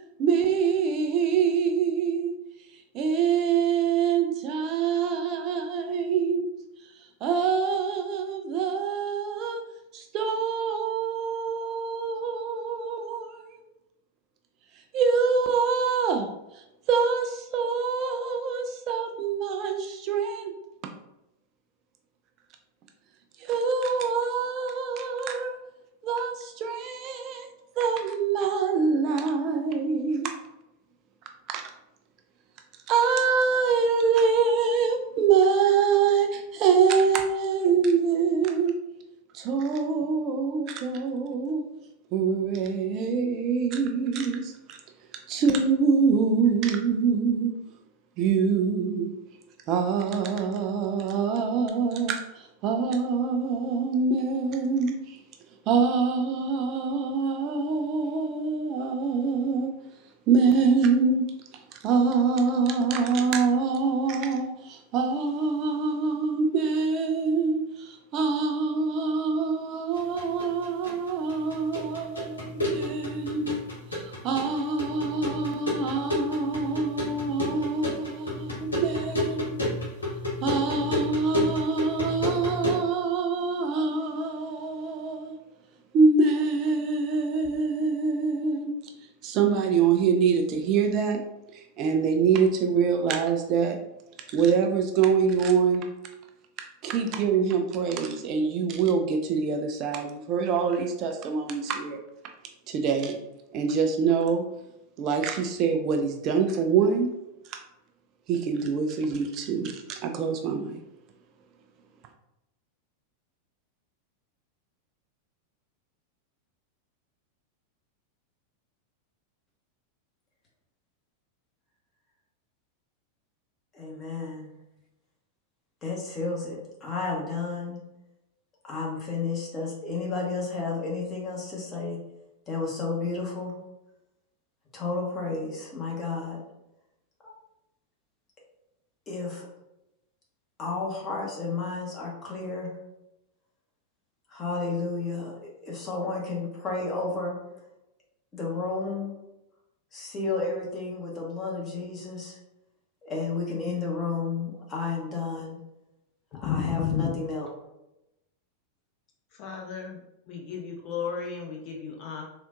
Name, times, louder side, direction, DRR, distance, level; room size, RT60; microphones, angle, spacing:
voice 1, 0.2-2.3 2.9-6.5 7.2-9.6 9.9-13.7 14.9-20.5 23.4-25.6 26.0-27.5 27.8-30.3 31.5-31.7 32.9-38.7 39.3-41.7 42.1-44.8 45.3-47.6 48.2-49.1 49.7-55.2 55.7-59.7 60.3-61.3 61.7-73.5 73.9-79.6 80.4-85.3 85.9-88.7 89.2-91.2 91.5-93.8 94.3-95.9 96.8-102.0 102.7-103.2 103.5-104.4 105.0-107.1 107.5-107.6 108.3-110.8, right 5 dB, 40° right, 4 dB, 0.3 m, -25 dB
sound 1, 70.0-82.8, left 1 dB, 75° left, 0.9 m, -31 dB
voice 2, 123.7-124.5 125.8-127.8 128.6-132.0 132.5-133.5 134.7-136.4 139.1-139.5 140.6-142.7 144.3-147.3 148.3-149.1 149.9-152.4 153.0-155.6 156.3-157.5, left 4 dB, 25° left, -3 dB, 1.1 m, -32 dB
voice 3, 156.4-157.1 159.3-160.0 160.3-162.2, left 8 dB, 40° left, 0 dB, 0.5 m, -32 dB
3.6 x 2.5 x 2.5 m, 0.90 s
figure-of-eight pair, 90°, 0 cm